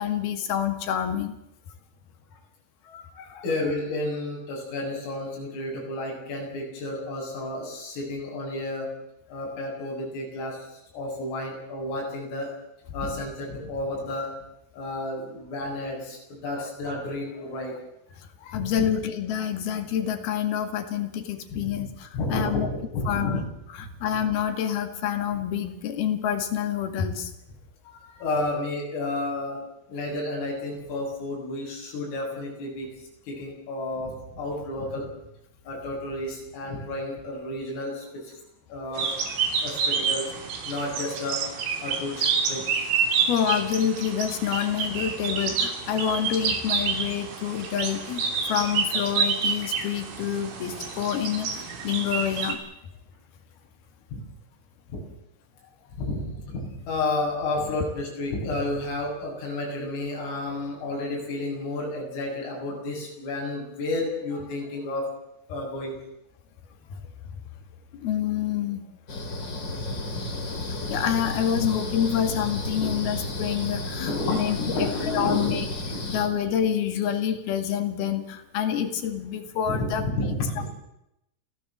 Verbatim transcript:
and be sound charming. Every in Tuscany sounds incredible. I can picture us uh, sitting on a uh, patio with a glass of wine, uh, watching the uh, sunset over the uh, vineyards. That's the dream, right? Absolutely, the exactly the kind of authentic experience I am looking for. I am not a hug fan of big impersonal hotels. Uh, me, uh, neither, and I think for food we should definitely be kicking off out local uh, tourists and trying uh, regional specific, uh, uh, spectacles, not just the uh, tourist trips. Oh, absolutely, that's non-negotiable. I want to eat my way through Italy, from Floreti Street to Pisco in Liguria. Uh, uh, Float District, uh, you have uh, converted me. I'm already feeling more excited about this. When were you thinking of uh, going? Mm, yeah, I, I was hoping for something in the spring, maybe around May. The weather is usually pleasant then, and it's before the peak summer.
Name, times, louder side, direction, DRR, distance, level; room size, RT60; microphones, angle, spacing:
voice 1, 0.0-1.4 2.9-3.4 16.6-16.7 18.4-22.7 23.1-23.4 23.7-27.3 43.3-52.6 66.9-67.0 67.9-68.8 70.9-75.7 76.1-80.1, left 9 dB, 60° left, 8 dB, 3.6 m, -27 dB
voice 2, 3.4-8.9 9.3-12.5 12.9-14.3 14.7-17.8 18.5-18.9 21.5-21.9 22.1-23.4 27.8-29.6 29.9-32.9 33.3-35.1 35.7-38.3 38.7-39.1 39.6-40.3 40.7-41.5 41.8-42.9 54.1-54.2 54.9-55.0 56.0-65.1 65.5-66.0 69.8-69.9 70.1-70.2 72.8-73.0 74.0-75.6 75.9-76.0 79.7-80.7, left 2 dB, 85° left, -1 dB, 10.0 m, -31 dB
sound 1, 39.0-52.5, right 5 dB, 75° right, 5.5 m, -28 dB
sound 2, 69.1-76.3, left 2 dB, 30° left, 2.7 m, -32 dB
28.5 x 16.5 x 7.4 m, 0.84 s
omnidirectional pair, 5.7 m